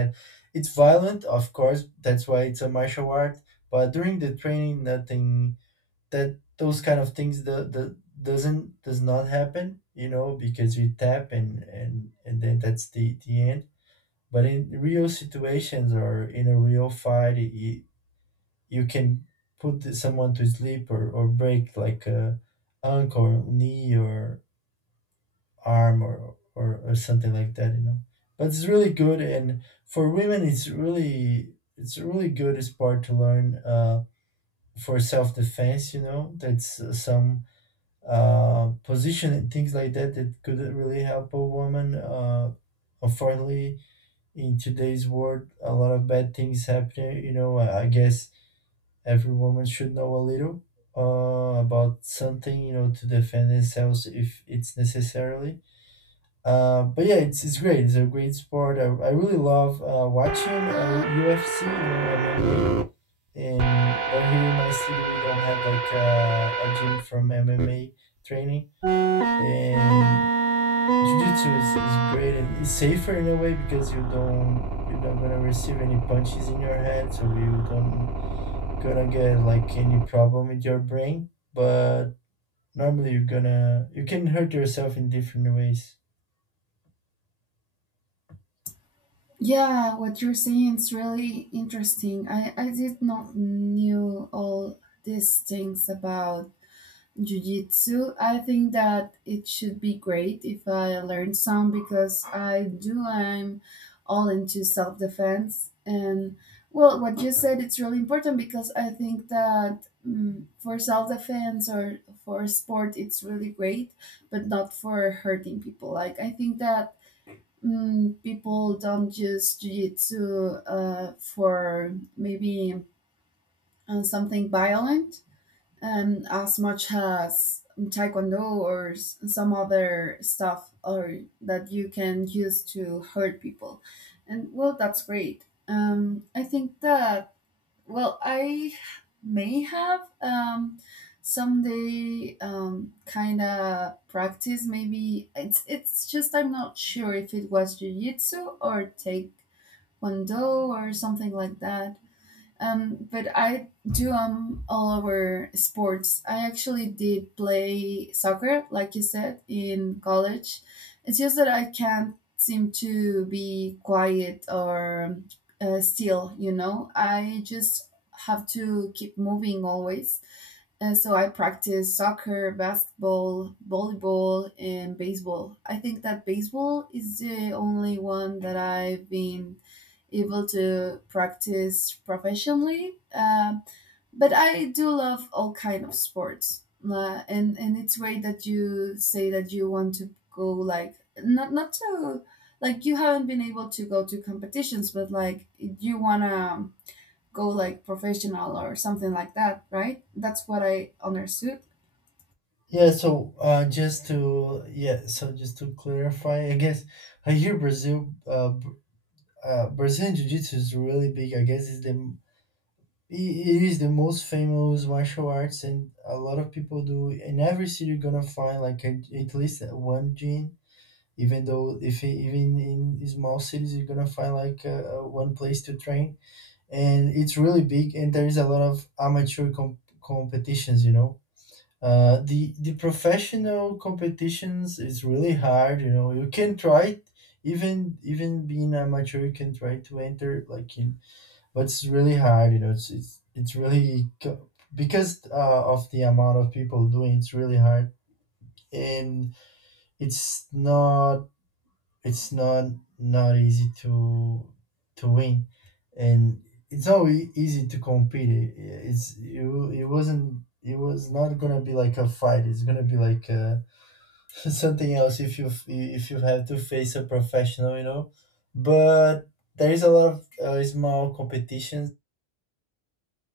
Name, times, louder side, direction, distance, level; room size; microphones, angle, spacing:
voice 1, 0.0-3.3 3.7-5.5 6.1-13.6 14.3-17.8 18.7-19.2 19.6-22.4 22.8-24.4 25.6-26.3 26.6-28.0 28.4-29.6 29.9-31.5 31.8-34.0 34.8-37.4 38.0-42.5 43.0-43.8 44.3-48.2 49.0-50.6 50.9-55.6 56.4-62.7 63.3-67.9 68.2-68.6 69.4-70.3 71.0-78.1 78.8-81.2 81.5-82.1 82.7-85.9 202.7-208.7 209.4-212.1 213.1-220.5 221.2-229.7 230.0-231.1 231.8-237.0 237.4-243.0 243.3-244.4 244.7-247.9 248.7-249.3 250.0-251.2 252.0-254.4 255.0-255.4 256.0-256.4 256.7-263.6 264.3-268.0 268.5-269.2 269.6-271.9, right 2 dB, 40° left, 1.3 m, -24 dB
sound 1, 60.3-62.8 63.6-67.0 67.6-67.7 68.8-80.1, right 4 dB, 70° right, 1.0 m, -26 dB
voice 2, 89.4-94.7 95.1-105.6 105.9-109.8 110.0-112.0 112.3-116.9 117.3-117.4 117.6-122.8 123.9-125.2 125.8-127.5 127.8-135.4 135.7-137.3 137.9-149.3 150.0-152.0 152.3-162.1 162.4-165.3 165.6-167.8 168.1-179.9 180.1-183.8 184.1-186.6 186.8-192.2 192.6-197.0 197.3-201.6, equal, 10° right, 0.3 m, -27 dB
2.7 x 2.4 x 3.5 m
omnidirectional pair, 1.0 m